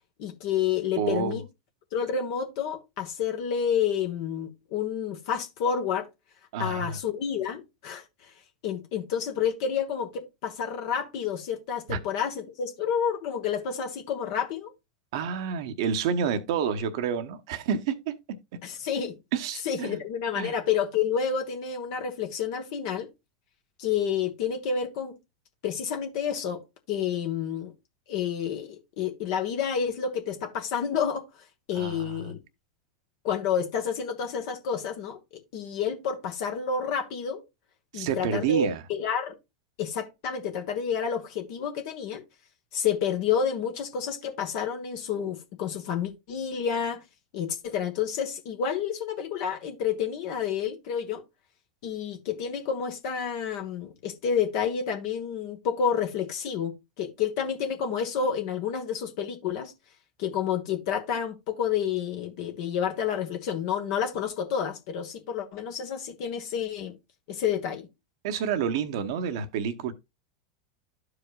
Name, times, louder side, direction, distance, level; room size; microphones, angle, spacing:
voice 1, 0.2-1.4 1.9-6.1 6.6-8.3 8.6-14.7 18.6-19.2 19.6-23.1 23.8-25.2 25.6-26.6 26.9-27.7 28.1-31.3 31.7-32.4 33.2-37.4 37.9-39.4 39.8-42.2 42.7-47.0 47.3-51.2 51.8-59.7 60.2-67.0 67.3-67.9, left 7 dB, 60° left, 1.2 m, -29 dB
voice 2, 1.0-1.4 6.5-7.0 11.9-12.0 15.1-18.2 19.3-20.0 20.4-20.5 31.7-32.1 37.9-38.8 68.2-69.9, right 7 dB, 65° right, 0.9 m, -29 dB
13.0 x 4.9 x 2.4 m
hypercardioid pair, 95°, 3 cm